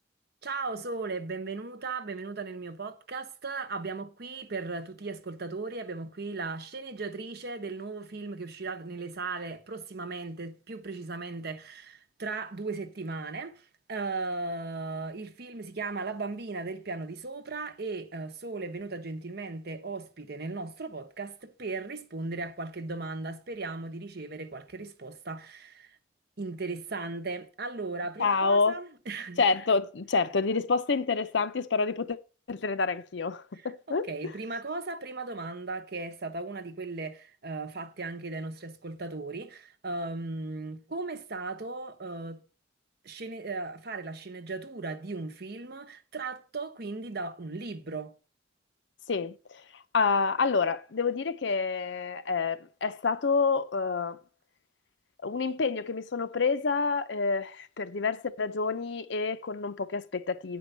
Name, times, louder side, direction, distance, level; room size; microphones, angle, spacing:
voice 1, 0.4-26.0 26.4-29.5 33.9-42.4 43.0-48.1, right 3 dB, 55° right, 0.9 m, -37 dB
voice 2, 28.2-28.8 29.4-32.2 32.5-34.3 49.1-54.2 55.2-60.6, left 4 dB, 65° left, 0.6 m, -28 dB
9.2 x 4.6 x 6.7 m
head